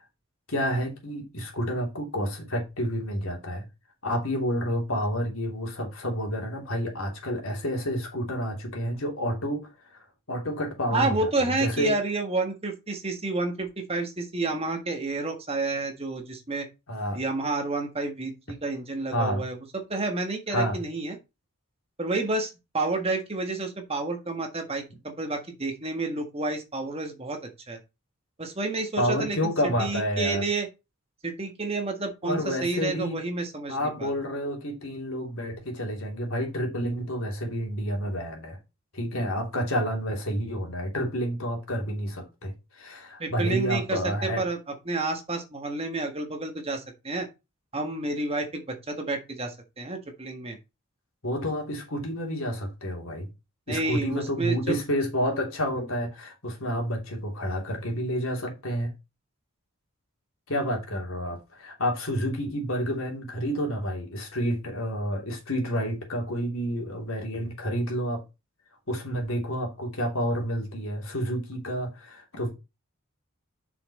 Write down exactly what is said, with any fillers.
क्या है कि स्कूटर आपको कॉस्ट इफेक्टिव भी मिल जाता है। आप ये बोल रहे हो पावर ये वो सब सब वगैरह ना भाई, आजकल ऐसे ऐसे स्कूटर आ चुके हैं जो ऑटो ऑटो कट पावर हाँ हो वो तो जाते हैं है कि जैसे। यार ये one fifty CC one fifty five CC Yamaha के एरोक्स आया है जो जिसमें हाँ Yamaha R one five we three का इंजन लगा हुआ हाँ है, वो सब तो है, मैं नहीं कह रहा कि हाँ नहीं है। पर वही बस पावर ड्राइव की वजह से उसमें पावर कम आता है बाइक की कपल, बाकी देखने में लुक वाइज पावर वाइज बहुत अच्छा है। बस वही मैं ही सोच रहा था, पावर लेकिन क्यों कम सिटी आता है के यार। लिए सिटी के लिए मतलब कौन और सा सही वैसे रहेगा भी वही मैं समझ नहीं आप पा बोल रहा रहे हो कि तीन लोग बैठ के चले जाएंगे भाई, ट्रिपलिंग तो वैसे भी इंडिया में बैन है। ठीक है, आपका चालान वैसे ही होना है, ट्रिपलिंग तो आप कर भी नहीं सकते। भले ही ट्रिपलिंग नहीं आप कर सकते है। पर अपने आसपास मोहल्ले में अगल बगल तो जा सकते हैं। हम मेरी वाइफ एक बच्चा तो बैठ के जा सकते हैं ट्रिपलिंग में। वो तो आप स्कूटी में भी जा सकते हो भाई। नहीं स्कूटी में तो उसमें बूट जब स्पेस बहुत अच्छा होता है, उसमें आप बच्चे को खड़ा करके भी ले जा सकते हैं। क्या बात कर रहे हो आप। आप सुजुकी की बर्गमैन खरीदो ना भाई, स्ट्रीट स्ट्रीट राइड का कोई भी वेरिएंट खरीद लो आप। उसमें देखो आपको क्या पावर मिलती है सुजुकी का। तो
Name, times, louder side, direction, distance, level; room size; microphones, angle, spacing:
voice 1, 0.5-3.6 4.0-10.0 10.3-12.0 16.9-17.2 19.1-19.4 20.5-20.8 29.0-30.4 32.2-33.2 33.7-38.6 38.9-44.4 51.2-53.3 53.7-58.9 60.5-68.2 68.9-72.5, equal, 75° left, 3.0 m, -29 dB
voice 2, 10.9-16.7 17.1-21.2 22.0-27.4 27.7-27.8 28.4-29.5 29.8-30.7 31.2-34.1 43.2-44.6 44.8-47.3 47.7-50.6 53.7-54.8, right 3 dB, 30° right, 1.5 m, -30 dB
6.9 x 5.9 x 4.2 m
head